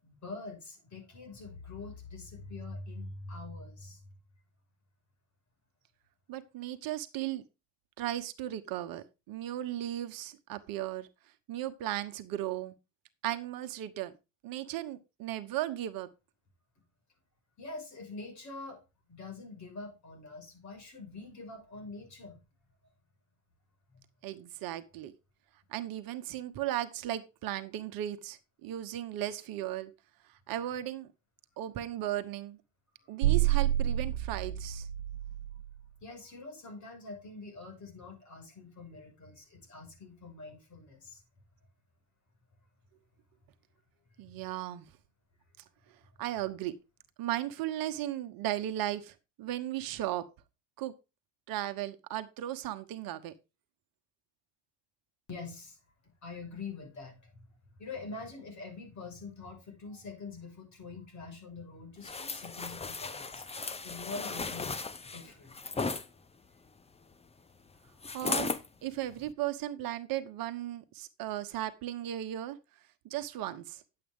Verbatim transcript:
Birds, decades of growth disappear in hours. But nature still tries to recover. New leaves appear, new plants grow, animals return. Nature n- never give up. Yes, if nature doesn't give up on us, why should we give up on nature? Exactly. And even simple acts like planting trees, using less fuel, avoiding open burning, these help prevent fires. Yes, you know, sometimes I think the earth is not asking for miracles, it's asking for mindfulness. Yeah, I agree. Mindfulness in daily life when we shop, cook, travel, or throw something away. Yes, I agree with that. You know, imagine if every person thought for two seconds before throwing trash on the road, just two seconds of awareness. The world would look different. Or if every person planted one uh, sapling a year, just once.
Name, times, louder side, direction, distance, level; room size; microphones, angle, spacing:
voice 1, 0.0-4.0 17.6-18.8 19.1-22.4 23.9-24.0 30.6-30.8 33.0-33.2 35.1-35.6 36.0-41.2 44.2-44.3 46.2-46.3 55.3-55.8 56.0-57.5 57.8-63.4 63.8-65.6, left 3 dB, 45° left, 6.3 m, -45 dB
voice 2, 6.3-7.4 8.0-11.1 11.5-12.7 13.2-14.1 14.4-16.1 24.2-25.1 25.7-29.9 30.5-31.1 31.6-32.6 33.1-34.9 44.2-44.8 46.2-46.7 47.2-50.2 50.8-50.9 51.5-53.3 68.1-68.5 68.8-72.6 73.1-73.8, right 13 dB, 60° right, 1.2 m, -36 dB
sound 1, 33.2-35.6, right 13 dB, 85° right, 1.4 m, -29 dB
sound 2, 62.0-66.0 68.0-68.7 69.2-69.3, left 4 dB, 15° left, 0.9 m, -36 dB
10.5 x 7.8 x 3.7 m
supercardioid pair, 80°, 39 cm